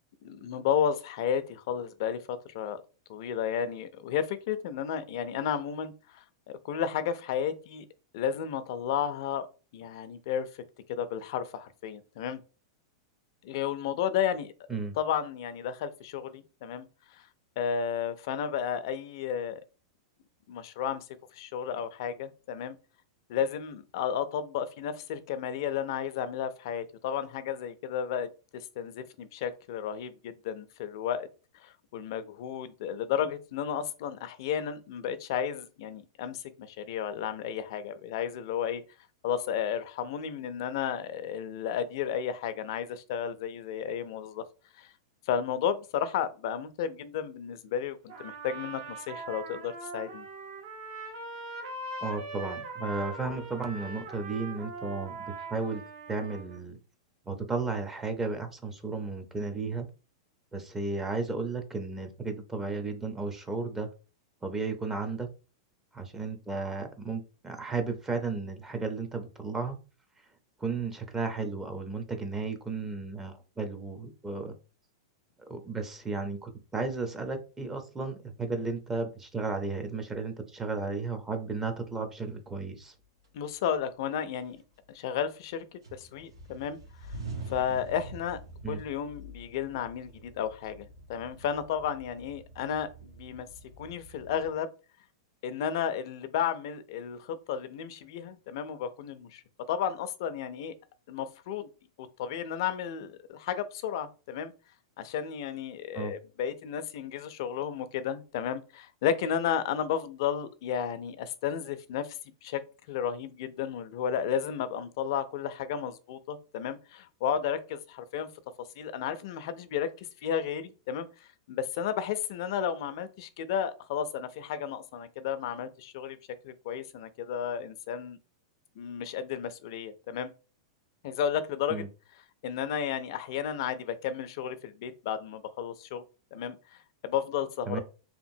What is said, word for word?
مبوّظ حياتي خالص بقى لي فترة طويلة يعني، وهي فكرة إن أنا يعني أنا عمومًا كل حاجة في حياتي لازم أطلّعها يعني perfect كده بالحرف حرفيًا تمام، آآ والموضوع ده يعني إمم، طبعًا يعني دخل في شغلي تمام، آآ فأنا بقى أي مشروع أمسكه في الشغل أو حاجة تمام، لازم أ أطبّق فيه نفس الكمالية اللي أنا عايز أعملها في حياتي، وطبعًا حاجة زي كده بقت تستنزفني بشكل رهيب جدًا في الوقت والمجهود، لدرجة إن أنا أصلًا أحيانًا ما بقيتش عايز يعني أمسك مشاريع والّا أعمل أي حاجة، بقيت عايز اللي هو إيه، خلاص آآ ارحموني من إن أنا اللي أدير أي حاجة، أنا عايز أشتغل زيي زي أي موظف. فالموضوع بصراحة بقى مُتعب جدًا بالنسبة لي، وكنت محتاج منّك نصيحة لو تقدر تساعدني. آه طبعًا، آآ فاهمِك طبعًا من النقطة دي إن أنت بتحاول تعمل أو تطلّع الحاجة بأحسن صورة ممكنة ليها، بس عايز أقول لك إن الحاجة دي طبيعية جدًا أو الشعور ده طبيعي يكون عندك، عشان أنت مم حابب فعلًا إن الحاجة اللي أنت بتطلّعها يكون شكلها حلو أو المنتج النهائي يكون آه، حلو و بس يعني كنت عايز أسألك إيه أصلًا الحاجة اللي أنت بتشتغل عليها، إيه المشاريع اللي أنت بتشتغل عليها وحابب إنها تطلع بشكل كويس؟ بُص هاقول لك، هو أنا يعني شغّال في شركة تسويق تمام، فإحنا إمم، كل يوم بييجي لنا عميل جديد أو حاجة تمام، فأنا طبعًا يعني إيه، أنا بيمسّكوني في الأغلب إن أنا اللي باعمل الخطة اللي بنمشي بيها تمام، وباكون المشرف، فطبعًا أصلًا يعني إيه، المفروض والطبيعي إن أنا أعمل الحاجة بسرعة تمام، عشان يعني آآ آه، بقية الناس ينجزوا شغلهم وكده تمام، لكن أنا أنا بافضل يعني أستنزف نفسي بشكل رهيب جدًا، واللي هو لأ، لازم أبقى مطلّع كل حاجة مضبوطة تمام، وأقعد أركّز حرفيًا في تفاصيل أنا عارف إن ما حدش بيركّز فيها غيري تمام، بس أنا باحس إن أنا لو ما عملتش كده خلاص أنا في حاجة ناقصة، أنا كده ما عملتش شغلي بشكل كويس، أنا كده إنسان مش قد المسؤولية تمام، عايز أقول لك لدرجة إمم، إن أنا يعني أحيانًا عادي باكمّل شغلي في البيت بعد ما باخلّص شغل تمام، بافضل سهر تمام.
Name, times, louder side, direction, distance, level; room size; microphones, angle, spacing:
voice 1, 0.2-2.8 3.1-7.9 8.1-9.5 9.7-10.5 10.9-12.4 13.4-14.5 15.0-16.9 17.1-17.2 17.6-19.6 20.5-21.1 21.3-22.8 23.3-31.3 31.6-38.8 39.2-44.4 44.8-44.9 45.3-50.3 83.3-84.6 84.9-86.8 87.5-88.4 88.7-93.5 93.8-94.7 95.4-99.4 99.7-100.7 101.1-101.7 102.0-104.5 105.0-112.6 112.9-118.3 118.6-121.1 121.5-126.2 126.4-128.2 128.8-130.3 131.0-131.8 132.4-136.0 136.3-137.8, left 8 dB, 60° left, 0.4 m, -33 dB
Trumpet, 48.1-56.6, right 2 dB, 65° right, 1.1 m, -41 dB
voice 2, 52.0-55.8 56.1-56.8 57.3-59.9 60.5-63.9 64.4-65.3 65.9-69.8 70.6-74.5 75.5-82.9 88.6-88.8 105.9-106.1 131.7-131.9 137.7-137.8, right 3 dB, 15° right, 0.6 m, -34 dB
sound 1, 83.2-84.0 84.3-85.5 85.8-94.5, right 2 dB, 85° right, 1.1 m, -46 dB
2.8 x 2.5 x 2.6 m
hypercardioid pair, 115°, 3 cm